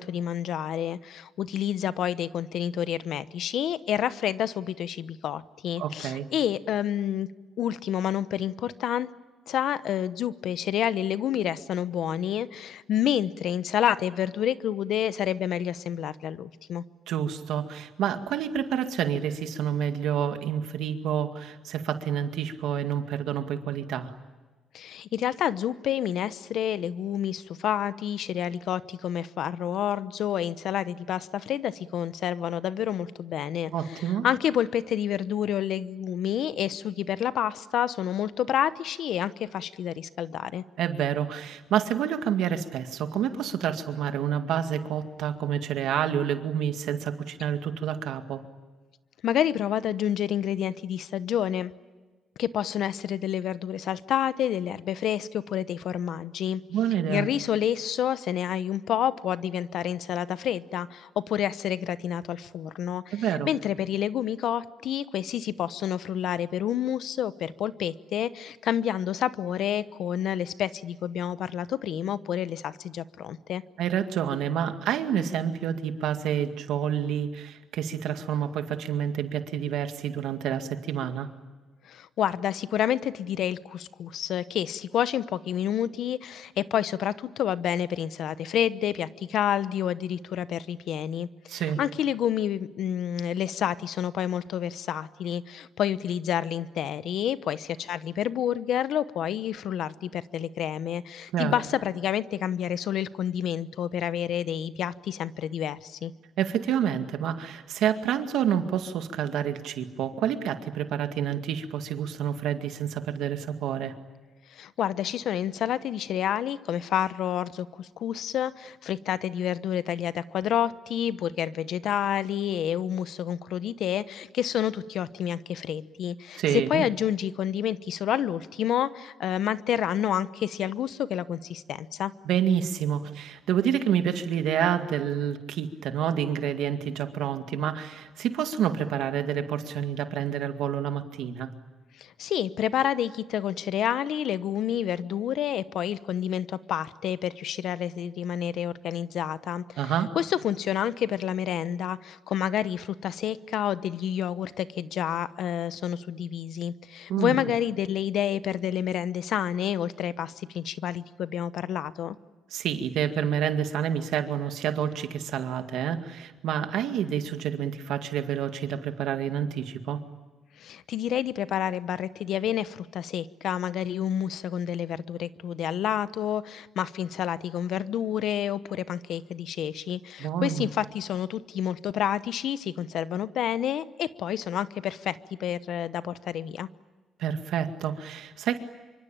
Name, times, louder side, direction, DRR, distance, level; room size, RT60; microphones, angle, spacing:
voice 1, 0.0-7.3 7.6-9.1 9.5-16.8 24.7-40.6 49.2-51.7 52.4-56.6 57.1-73.6 81.8-106.1 114.5-132.1 142.0-162.2 170.6-186.7, left 10 dB, 75° left, 15 dB, 1.0 m, -29 dB
voice 2, 5.8-6.3 17.1-24.1 33.7-34.3 40.8-48.4 56.7-57.3 63.1-63.5 73.8-81.3 91.5-91.8 101.3-101.5 106.4-114.0 126.4-126.8 132.3-141.5 149.8-150.1 157.1-157.4 162.5-170.0 180.2-180.7 187.2-188.6, right 9 dB, 85° right, 7 dB, 2.0 m, -28 dB
26.5 x 25.0 x 8.9 m, 1.3 s
cardioid pair, 90°, 0 cm